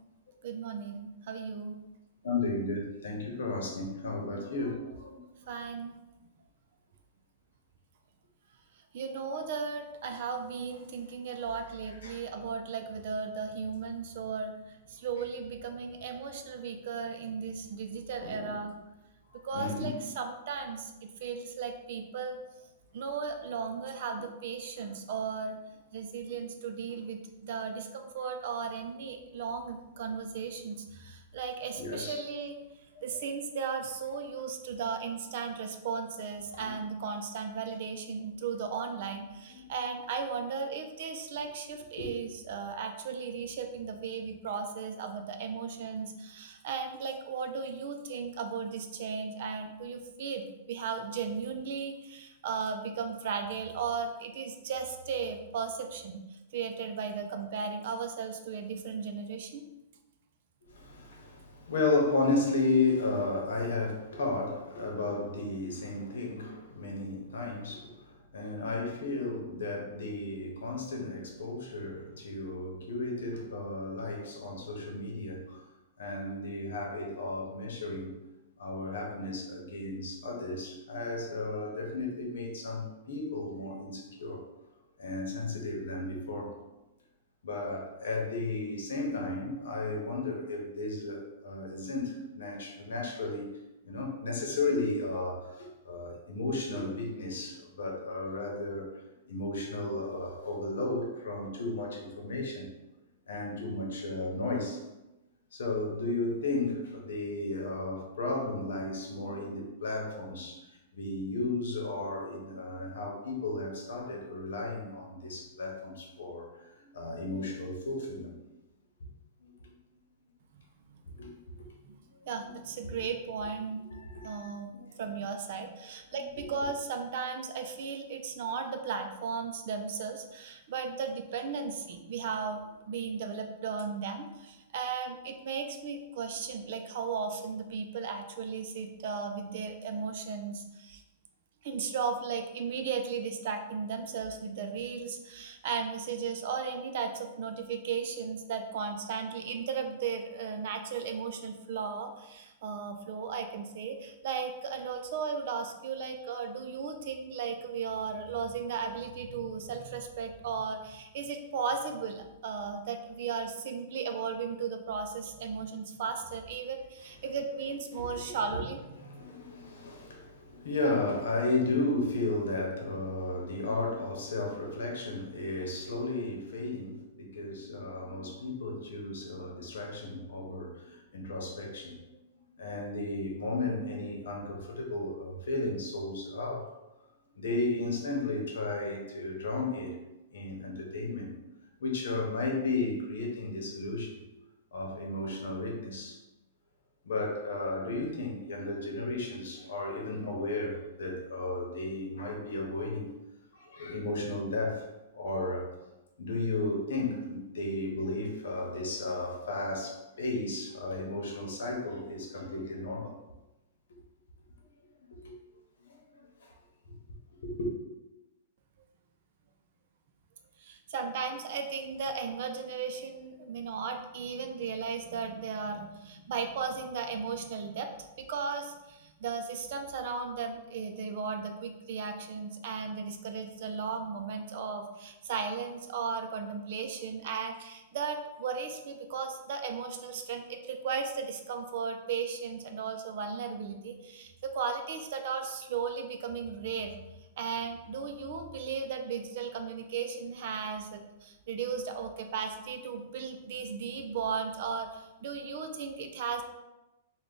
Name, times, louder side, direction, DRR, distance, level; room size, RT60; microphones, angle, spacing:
voice 1, 0.4-1.8 5.5-6.0 8.9-14.5 14.9-18.7 19.4-20.9 21.2-22.4 22.9-25.6 25.9-32.6 33.0-59.6 120.5-120.6 120.9-121.3 121.8-122.0 122.3-123.8 124.2-141.0 141.6-169.3 220.6-247.0 247.4-256.4, right 6 dB, 55° right, 6 dB, 0.4 m, -36 dB
voice 2, 2.2-5.2 12.0-12.2 18.2-18.5 19.5-20.0 24.8-24.9 31.7-32.2 33.0-33.1 36.5-36.8 42.0-42.1 60.6-75.6 76.0-78.2 78.6-84.4 85.0-86.5 87.4-93.5 93.8-98.9 99.3-102.7 103.3-104.8 105.5-110.7 110.9-116.5 116.8-118.3 119.4-119.5 121.1-121.6 122.4-122.5 123.0-123.1 123.9-125.0 126.1-126.4 168.0-168.2 168.5-168.6 169.1-182.1 182.5-186.6 187.4-189.9 190.3-191.3 191.8-194.2 194.7-196.2 197.0-203.1 203.5-204.8 205.1-205.7 206.2-213.2 215.2-215.3 216.1-216.5 216.9-217.0 217.4-217.7, left 2 dB, 90° left, 0 dB, 0.9 m, -34 dB
3.4 x 2.3 x 3.8 m, 1.0 s
hypercardioid pair, 160°, 0 cm